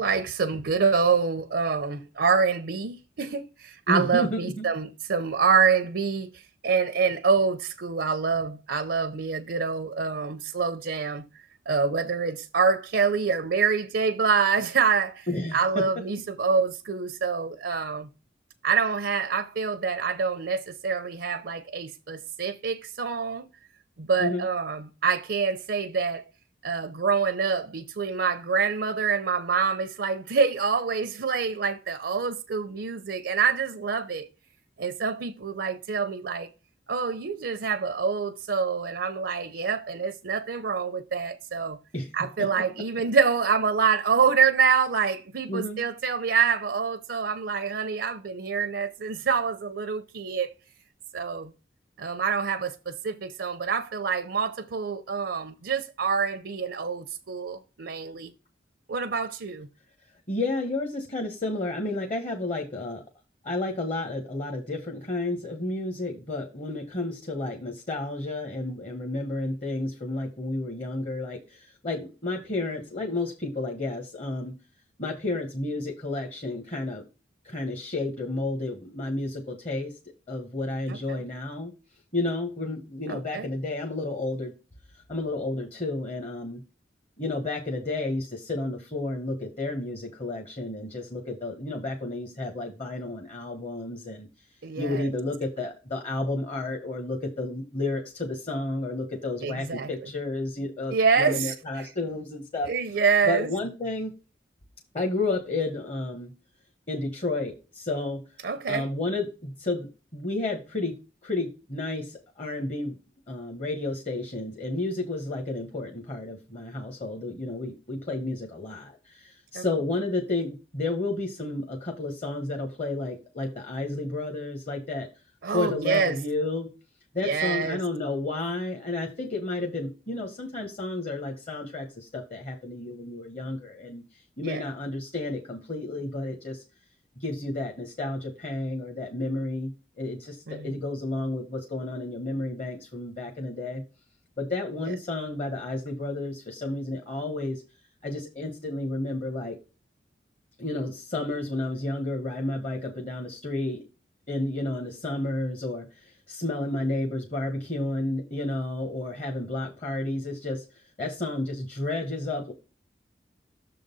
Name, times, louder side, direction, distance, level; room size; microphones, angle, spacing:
voice 1, 0.0-11.2 11.7-15.3 15.5-18.1 18.6-23.5 24.0-26.2 26.6-34.3 34.8-36.5 36.9-41.8 42.1-50.5 51.1-51.5 52.0-58.3 58.9-59.7 80.9-81.0 83.1-83.5 94.6-95.1 99.4-99.9 100.9-101.9 102.7-103.5 108.4-108.9 119.5-119.6 125.4-126.2 127.2-127.8 134.4-134.6 140.5-140.7 144.8-144.9, right 5 dB, 75° right, 0.6 m, -26 dB
voice 2, 3.9-4.7 15.3-15.8 24.2-24.5 41.9-42.1 42.4-42.5 45.5-45.8 60.3-63.0 63.4-74.5 75.0-77.0 77.4-80.0 80.3-81.7 82.1-84.5 84.9-86.6 87.2-94.3 94.8-102.7 103.3-104.1 104.9-106.3 106.9-108.2 108.7-111.0 111.2-113.0 113.3-125.1 125.5-126.7 127.1-134.0 134.4-136.6 137.2-143.8 144.4-147.6 148.0-149.6 150.6-153.8 154.3-162.5, left 2 dB, 40° left, 1.1 m, -31 dB
6.8 x 3.8 x 5.4 m
head